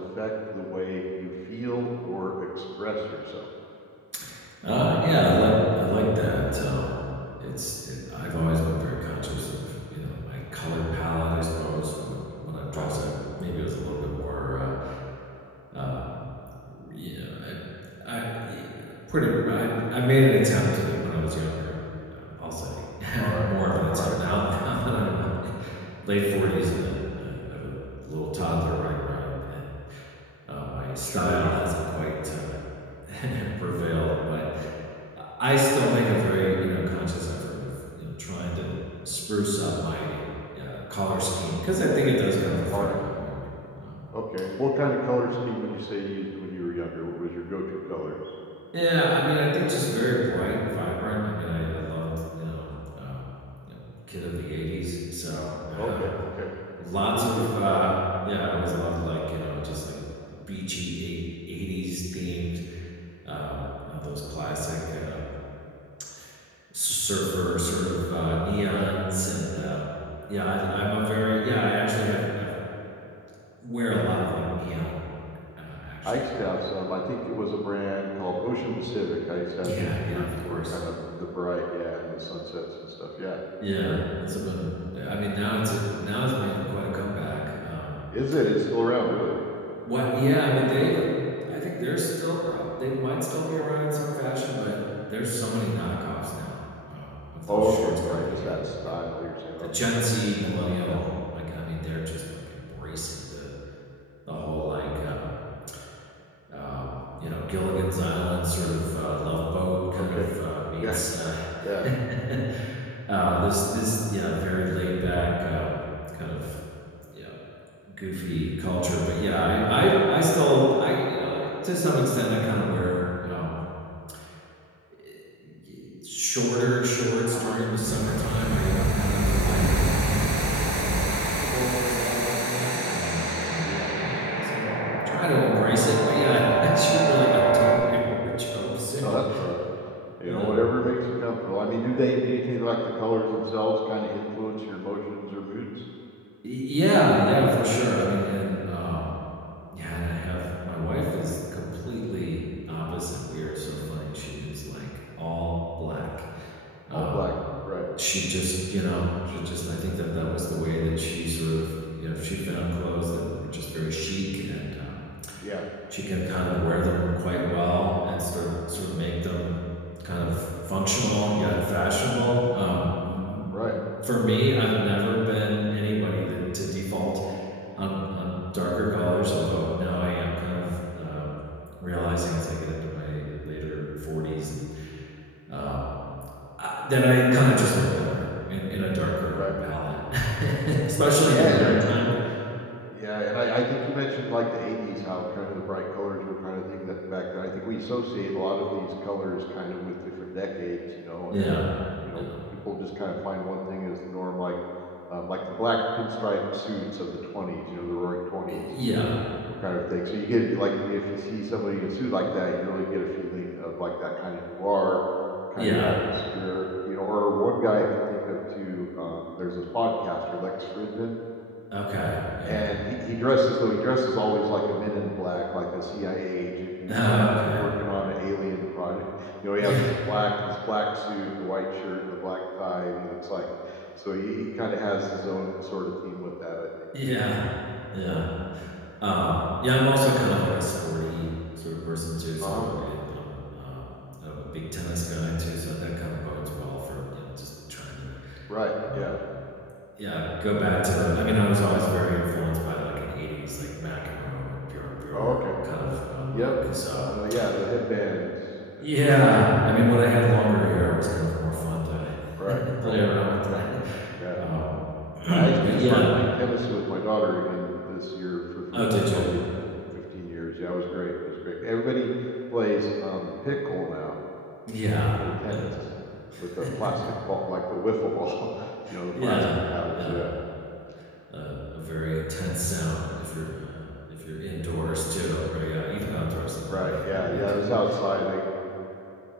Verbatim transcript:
affect the way you feel or express yourself? Uh, yeah, I like I like that. Um, it's it, I've always been very conscious of you know my color palette. I suppose when, when I dress, I maybe it was a little bit more. Uh, um, you know, I, I y- pretty. I, I made an attempt to when I was younger. uh, I'll say Right, more of an attempt right. now. Now that I'm in my late forties and I, I have a little toddler running around, and uh, my style Sure. hasn't quite uh, prevailed, but I I still make a very, you know, conscious effort of, you know, trying to spruce up my uh, color scheme because I think it does kind of All right. reflect my mood. Um, Okay. What kind of color scheme would you say you used when you were younger? What was your go-to color? yeah, I mean, I think just very bright and vibrant. I mean, I, I loved, you know, um, you know, kid of the eighties, so uh, Okay, okay. lots of, uh, yeah, I always loved like, you know, just like beachy eight, eighties themed, um, uh, those classic. Uh, surfer sort of uh, neons and um, yeah, I, I'm a very yeah. I actually have, have wear a lot of like neon uh, I used actually. to have some. I think it was a brand called Ocean Pacific. I used to have some Yeah, yeah, shirts of that were kind course. of the bright, yeah, and the sunsets and stuff. Yeah. Yeah, those have been. I mean, now it's a, now it's making quite a comeback. Um, Is it? It's still around, really? what? Yeah, I mean they. I think they're still prob- they might still be around in some fashion, but there's so many knockoffs now um, of those Oh, okay, shorts right. Just companies. that style you're saying. The Okay. Gen Z millennial, like I mean, they're just like embracing the the whole like um, um, you know Gilligan's Island sort of uh, Love Boat kind Okay. of uh, Yeah. meets uh, Yeah. uh, this this yeah very laid back um, kind of yeah goofy culture. But yeah, I I, I still I you know to some extent I kind of wear um, shorter shorts during the summertime. I don't have like pullovers that I like that. Um, so try to embrace it, but yeah, I should really like don't wear wardrobe Oh, soon. that's all right. You know, Uh, whatever makes you comfortable. I mean, do they do you think like the colors themselves kind of influence your emotions or moods? y- yeah, yeah, for sure. I mean, and um, yeah, and I have my wife is completely opposite. We are so funny. She is like all black. All black. Um, Right. she just, you know, she just I think that that was the way that she sort of, you know, she found clothes that were just very chic and um, Yeah. she can kind of wear them quite well and sort of sort of make them kind of functional yet fashionable. Um, m- Right. m- for me, I've never been anybody that to default on on darker colors, although now I am kind of um, realizing as I get into my later forties and um, uh, that I kind of just look better in, in a darker Right. palette, especially in the Yeah, and wintertime. yeah, and I, I think you mentioned like the eighties, how kind of the bright colors were kind of thing that back then. I think we associate a lot of these colors kind of with different decades, you know, and Yeah, you know, yeah, people just kind of find one thing as the norm, like um, like the black pinstripe suits of the twenties, you know, the Roaring Y- Twenties, yeah, you know, kind of thing. So you get like if you see somebody in a suit like that, you really get a feeling of like that kind of noir kind of yeah. atmosphere, you know. Or one guy I can think of too. Um, there's this podcaster, Lex Fridman, Okay, yeah. and he he dresses though he dresses always like a Men in Black, like a C I A agent who's, like, Okay. working on an alien project. You know, he has this black this black suit, the white shirt, and the black tie, and he looks like so he he kinda has his own sort of theme with that, I think. Yeah, yeah. Um, yeah, I'm also kind of like a sporty sort of person too. Uh-huh. So it, I'm um, I'm a big tennis guy too. So that kind of bodes well for you know just trying to Right, yeah. um, yeah go back to the. I mean, I was always very influenced by like an eighties like McEnroe and Bjorn Oh, Borg okay. kind of uh, Yep. look. So Uh, yeah, the headbands and yeah, I mean, when I had longer hair, it was kind of more fun to right, play around with that. yeah. Um, I actually but just started yeah. playing tennis with my daughter again this year for the Oh, first time did you? probably in fifteen years. Yeah, it was great. It was great. Everybody plays um, pickle now Yeah, instead of yeah, tennis with the plastic ball, like the wiffle ball, you know, the yeah, plastic paddles. yeah. Yeah. Uh, a very intense sound if you're uh, if you're indoors too, or yeah, even outdoors. Right. Yeah. Yeah. It was outside. I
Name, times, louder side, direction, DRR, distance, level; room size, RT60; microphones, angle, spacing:
voice 1, 0.2-3.5 12.7-13.0 23.2-23.5 23.9-24.2 24.9-25.1 31.0-31.4 42.7-43.0 44.1-48.3 55.7-56.1 56.4-56.5 57.1-57.8 68.7-68.9 76.0-83.4 83.9-84.0 88.1-89.4 90.6-91.0 97.5-100.0 100.8-101.0 110.1-110.4 110.8-111.1 111.6-111.9 127.3-127.6 133.6-133.9 139.0-139.6 140.2-145.9 156.9-157.3 157.6-157.8 165.4-165.7 173.5-173.8 179.9-180.1 189.4-189.5 191.3-191.7 192.9-201.6 202.0-202.2 202.6-204.6 205.1-208.7 209.6-215.0 215.5-221.1 222.5-227.2 227.6-236.7 242.4-242.6 248.5-249.2 255.1-255.5 256.3-256.5 257.0-258.6 258.9-259.1 259.8-260.0 262.4-262.9 263.5-263.6 264.2-264.4 265.3-269.5 270.1-274.2 275.2-275.9 276.4-279.4 279.7-280.3 286.7-288.4, equal, 5° left, -3 dB, 0.9 m, -29 dB
voice 2, 4.2-7.0 7.4-15.0 15.7-16.2 16.7-17.6 18.0-18.7 19.1-21.7 22.4-25.3 25.6-29.6 29.9-30.1 30.5-32.6 33.0-34.8 35.4-37.7 38.0-38.8 39.1-40.2 40.5-43.4 43.8-44.0 48.7-52.7 53.0-53.3 53.7-53.8 54.1-56.1 56.8-57.9 58.2-60.0 60.5-61.2 61.5-62.9 63.2-65.3 66.1-66.4 66.7-70.0 70.3-72.5 73.6-75.1 75.6-76.2 79.6-80.8 83.6-84.7 84.9-88.0 89.9-91.0 91.5-98.9 99.6-103.5 104.3-105.3 105.7-105.9 106.5-111.9 112.3-115.8 116.1-116.5 117.2-117.3 118.0-123.6 124.1-124.3 125.0-125.1 125.4-129.7 130.3-139.4 140.2-140.5 146.4-149.1 149.7-152.4 152.7-154.9 155.2-156.1 156.3-156.6 156.9-157.2 158.0-165.0 165.3-165.5 165.9-169.5 170.0-173.4 173.7-181.4 181.8-185.1 185.5-185.9 186.6-192.4 201.3-201.7 202.2-202.4 208.5-209.2 215.6-215.9 221.7-222.6 226.9-227.6 229.6-229.9 236.9-237.4 237.9-238.3 238.5-238.7 239.0-241.3 241.6-243.9 244.2-248.5 248.9-249.0 250.0-257.1 258.8-262.2 262.8-264.7 265.1-266.1 268.7-269.3 274.7-275.2 275.5-275.7 276.3-276.7 278.9-279.5 279.9-280.2 281.0-281.1 281.3-287.0 287.3-287.4, equal, 30° right, -5 dB, 1.9 m, -26 dB
sound 1, 127.8-137.8, right 3 dB, 75° right, 1.4 m, -25 dB
9.6 x 7.6 x 3.0 m, 2.9 s
wide cardioid pair, 95°, 39 cm